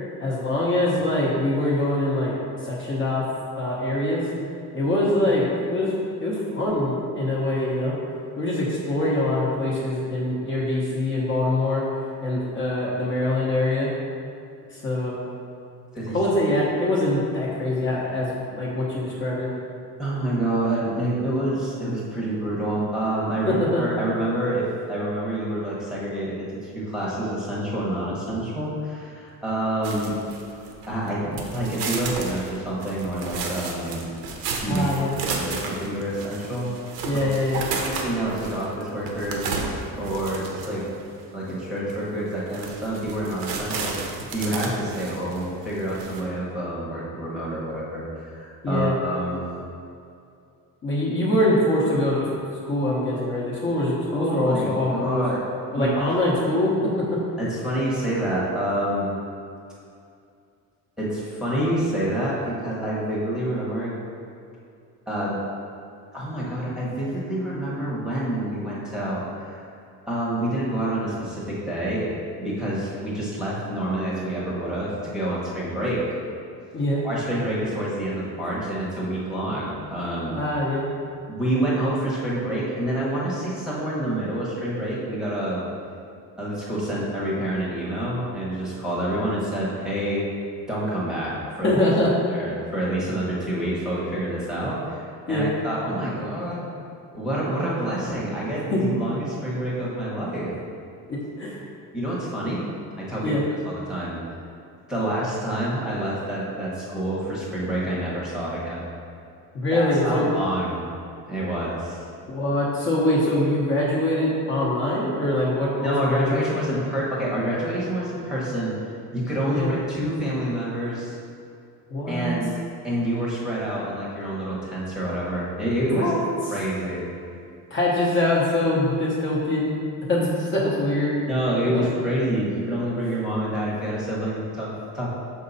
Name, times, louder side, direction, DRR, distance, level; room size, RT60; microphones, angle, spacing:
voice 1, 0.2-2.3 2.6-3.2 3.6-4.3 4.7-5.9 6.2-8.0 8.4-11.8 12.2-13.9 14.7-15.2 16.1-19.5 23.5-23.8 34.7-35.2 37.0-37.7 48.6-48.9 50.8-52.3 52.6-55.3 55.7-57.2 76.7-77.0 80.3-80.9 91.6-92.1 95.3-95.5 98.7-98.8 101.1-101.6 103.2-103.4 109.5-110.3 112.3-116.8 119.5-119.7 121.9-122.4 125.8-126.3 127.7-131.2 131.7-131.8, left 1 dB, 30° left, -5 dB, 1.0 m, -23 dB
voice 2, 20.0-30.2 30.9-34.1 34.6-34.9 35.2-36.7 37.1-37.2 37.8-40.8 41.3-44.0 44.3-49.4 54.1-55.4 55.8-56.1 57.4-59.1 61.0-63.9 65.1-65.4 66.1-69.7 70.1-72.1 72.4-76.0 77.0-80.4 81.3-85.6 86.4-90.2 90.7-91.7 92.3-96.6 97.1-100.5 101.9-102.6 103.0-103.3 103.6-104.2 104.9-108.8 109.7-110.8 111.3-112.0 115.8-118.7 119.1-121.2 122.0-122.5 122.8-126.1 126.5-127.0 131.3-135.1, right 1 dB, ahead, -7 dB, 1.1 m, -27 dB
unwrapping parcel, 29.8-31.1 31.4-41.0 41.5-41.6 41.9-42.0 42.4-46.2, right 4 dB, 80° right, 0.9 m, -33 dB
6.4 x 4.7 x 4.0 m, 2.5 s
cardioid pair, 170°, 38 cm